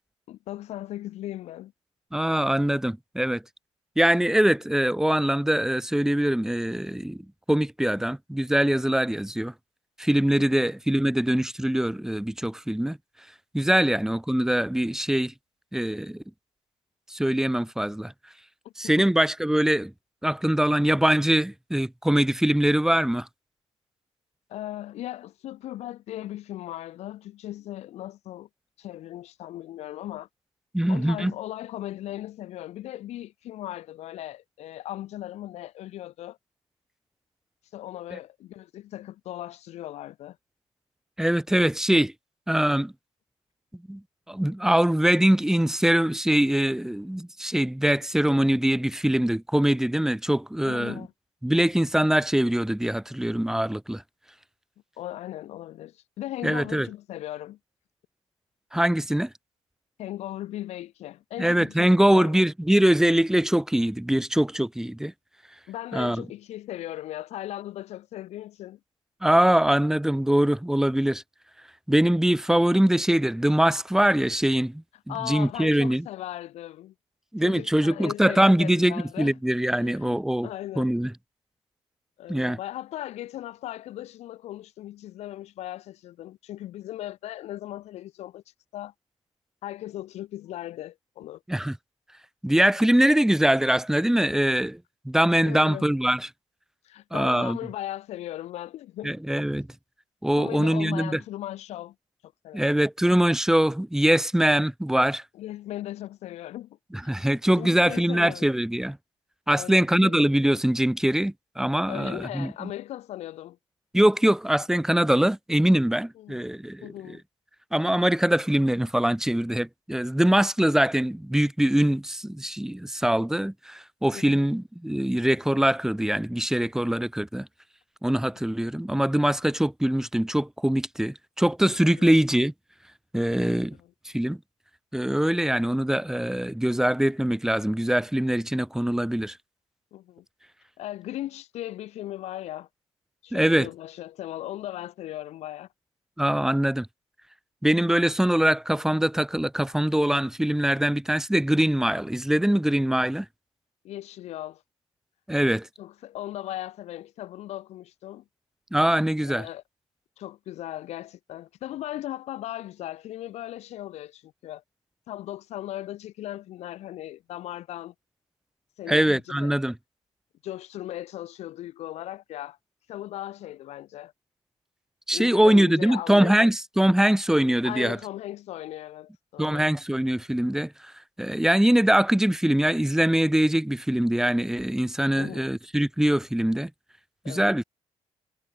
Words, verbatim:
doksan sekizliyim ben. Aa, anladım. Evet. Yani evet, e, o anlamda e, söyleyebilirim. E, komik bir adam. Güzel yazılar yazıyor. Filmleri de filme de dönüştürülüyor, e, birçok filmi. Güzel yani, o konuda bir şey e, söyleyemem fazla. Senin başka böyle aklında olan yabancı e, komedi filmleri var mı? Ee, ya Superbad diye bir film vardı. Türkçesi nasıl çevrilmiş tam bilmiyorum ama Hı o tarz hı. olay komedilerini seviyorum. Bir de bir film vardı böyle e, amcaları mı ne ölüyordu. İşte ona böyle gözlük takıp dolaştırıyorlardı. Evet, evet, şey, um, Our Wedding in Cere- şey e, şey Death Ceremony diye bir filmdi. Komedi değil mi? Çok e, Hmm, black insanlar çeviriyordu diye hatırlıyorum ağırlıklı. o, aynen olabilir. Bir de Evet, Hangover'ı evet. çok seviyorum. Hangisini? Hangover bir ve iki. En çok Evet, ikiyi Hangover seviyorum. bir bir özellikle çok iyiydi. Bir çok çok iyiydi. Ben de en Aa, çok ikiyi seviyorum ya. Tayland'ı da çok sevdiğim için. aa, anladım, doğru olabilir. Benim bir favorim de şeydir. The Mask var ya, şeyin, Jim Aa, ben çok Carrey'nin. severdim. Değil mi? Çocukken en Çocuklukta tam sevdiğim gidecek bir filmlerdi. filmdir yani, o o Aynen. konuda. Aynen. Ya. Baya- hatta geçen hafta arkadaşımla konuştum. Hiç izlememiş. Bayağı şaşırdım. Çünkü bizim evde ne zaman televizyonda çıksa herkes oturup izlerdi onu. Diğer filmleri de güzeldir aslında, değil mi? Ee, Dumb and Dumber Evet. var. Dumb and Aa, Dumber'ı bayağı seviyorum ben. e- evet. O Komedi onun yanında. olmayan Truman Show. Çok severim. Evet, Truman Show, Yes Ma'am var. Yes Man'i de çok seviyorum. Çok Jim güzel Carrey'i filmler severim. çevirdi ya. Aslen Aynen. Kanadalı, biliyorsun, Jim Carrey, ama Öyle mi? Amerikan sanıyordum. e, yok yok, aslen Kanadalı, eminim ben. Hı Ee, hı. Hı. ama Amerika'da filmlerini falan çevirdi hep. Ee, The Mask'la zaten büyük bir ün s- şey- saldı. O Hı hı. film e, rekorlar kırdı, yani gişe rekorları kırdı. Onu hatırlıyorum. Ama The Mask'a çok gülmüştüm. Çok komikti. Çok da sürükleyici e, Aynen. film. E, öyle yani, onu da e, göz ardı etmemek lazım. Güzel filmler içine konulabilir. Hı hı. E, Grinch diye bir filmi var ya. Şöyle Evet. yılbaşı temalı. Onu da ben seviyorum baya. Aa, anladım. Benim böyle son olarak kafamda takılı, kafamda olan filmlerden bir tanesi de Green Mile. İzledin mi Green Mile'ı? Yeşil Yol. Evet. Çok, se- onu da bayağı severim. Kitabını da okumuştum. Aa, ne E, güzel. çok güzel gerçekten. Kitabı bence hatta daha güzel. Filmi böyle şey oluyor çünkü. Tam doksanlarda çekilen filmler hani damardan seni Evet, iyice anladım. coşturmaya çalışıyor duygu olarak ya. Kitabı daha şeydi bence. Şey İnceden oynuyordu değil inceye mi? Tom anlatıyor. Hanks, Tom Hanks oynuyordu diye Aynen Tom hatırlıyorum. Hanks oynuyor evet. Tom Doğru. Hanks oynuyor filmde. Ee, Yani yine de akıcı bir film ya. İzlemeye değecek bir filmdi. Yani e, Hı insanı hı. e, sürüklüyor filmde. Güzel Evet. bir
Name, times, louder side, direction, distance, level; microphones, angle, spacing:
voice 1, 0.3-1.7 10.4-10.5 13.8-14.0 18.8-19.1 24.5-28.5 28.8-30.3 30.9-36.4 37.7-40.4 50.6-51.1 55.0-57.6 60.0-62.4 65.7-68.8 75.1-76.9 77.4-79.3 79.8-80.9 82.2-88.4 88.7-88.9 89.6-91.4 95.4-95.9 96.8-99.1 100.3-101.9 102.2-102.7 105.4-106.8 107.0-107.1 107.5-108.5 109.5-110.2 111.9-113.6 116.2-116.4 116.8-117.2 124.1-124.5 132.0-132.1 133.8-133.9 139.9-140.2 140.8-142.7 143.2-145.7 153.8-154.6 155.8-158.2 159.2-159.6 160.2-164.6 165.1-167.9 168.8-169.5 170.4-172.6 172.9-174.1 175.1-176.5 177.6-179.6 185.1-185.5 187.2-187.5, left 14 dB, 85° left, 3.2 m, -37 dB
voice 2, 2.1-3.4 4.0-7.2 7.5-9.5 10.0-13.0 13.5-15.3 15.7-16.2 17.1-18.1 18.8-19.9 20.2-23.3 30.7-31.3 41.2-42.1 42.5-42.9 43.9-44.0 44.3-51.1 51.4-54.0 56.4-56.9 58.7-59.3 61.4-65.1 65.9-66.2 69.2-71.2 71.9-76.0 77.3-80.5 80.8-81.1 82.3-82.6 91.5-91.8 92.4-94.8 95.0-96.3 97.1-97.6 99.0-99.7 100.2-101.2 102.5-105.2 106.9-109.0 109.5-112.7 113.9-116.9 117.7-127.5 128.0-132.5 133.1-133.8 134.0-134.4 134.9-139.4 143.3-143.7 146.2-146.9 147.6-153.2 155.3-155.7 158.7-159.5 168.9-169.7 175.1-178.0 179.4-180.7 181.2-186.7 187.3-187.6, right 1 dB, 5° right, 1.0 m, -23 dB
cardioid pair, 90°, 11 cm